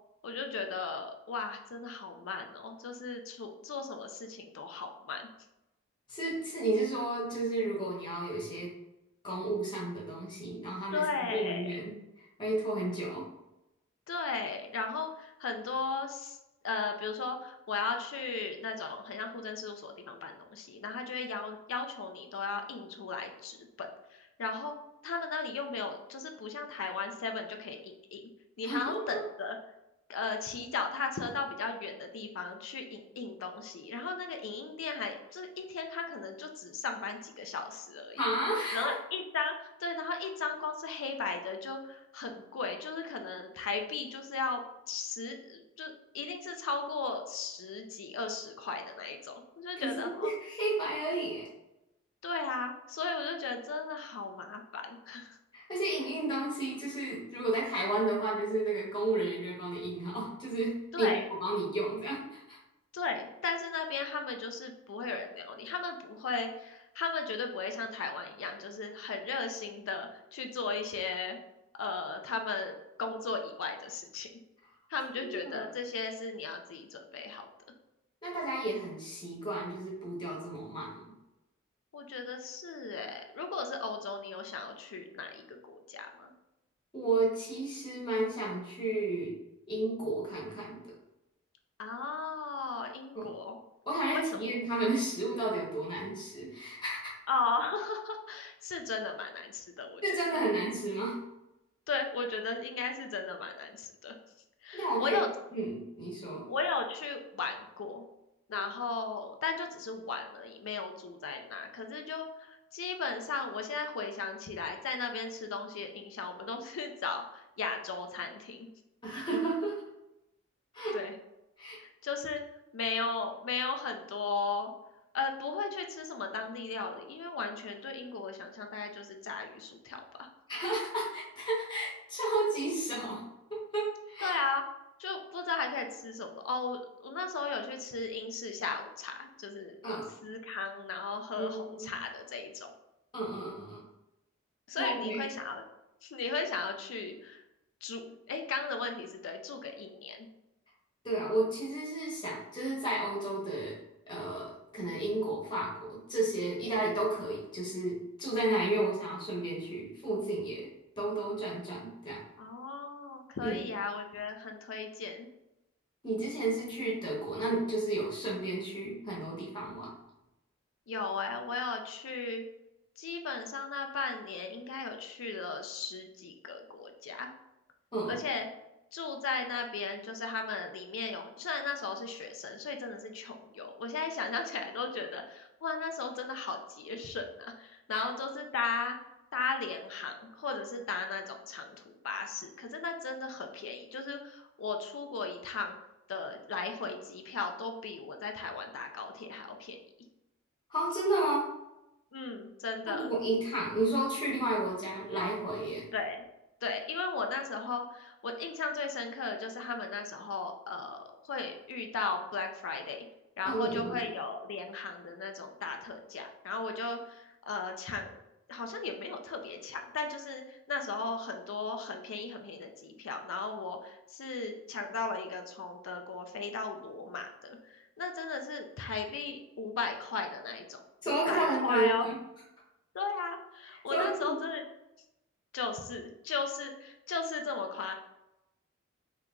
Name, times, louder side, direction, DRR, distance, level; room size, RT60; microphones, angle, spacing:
voice 1, 0.2-5.3 10.9-11.8 14.1-16.4 16.6-24.8 25.0-28.3 28.6-29.6 30.1-38.3 38.7-44.6 44.9-50.3 52.2-55.4 60.9-61.3 62.9-71.4 71.8-74.3 74.9-77.5 81.9-86.3 91.8-93.6 94.1-94.2 97.3-100.0 100.3-100.4 101.9-104.2 104.6-105.3 106.5-108.1 108.5-118.7 120.9-121.1 121.8-122.4 122.7-124.7 125.1-130.3 134.2-134.6 135.0-140.0 140.2-142.7 144.7-145.6 146.0-147.4 147.8-150.3 162.4-165.3 170.9-172.4 173.0-177.3 178.1-178.5 178.9-189.0 189.3-195.8 196.1-199.8 202.1-203.1 205.9-206.2 206.6-213.0 213.4-218.1 218.5-230.8 231.1-232.1 232.9-234.6 235.5-237.9, left 4 dB, 90° left, 5 dB, 0.4 m, -36 dB
voice 2, 6.1-8.7 9.2-11.0 11.3-13.3 28.6-29.2 38.2-38.9 49.8-51.5 55.5-62.6 75.2-75.6 78.2-81.0 86.9-89.4 89.7-90.9 93.1-93.3 93.9-97.2 100.0-101.2 104.7-105.2 105.5-106.5 119.0-119.8 120.7-121.0 121.6-121.8 130.5-133.2 133.5-134.4 139.8-140.1 141.4-141.9 143.1-143.8 144.8-145.2 151.0-153.8 154.1-160.7 161.0-162.2 163.4-163.6 166.0-169.9 177.9-178.2 187.9-188.0 200.7-201.5 202.9-205.9 213.4-214.0 231.0-232.1 233.9-234.4, right 2 dB, 25° left, -4 dB, 0.8 m, -33 dB
3.6 x 2.9 x 2.3 m, 0.89 s
head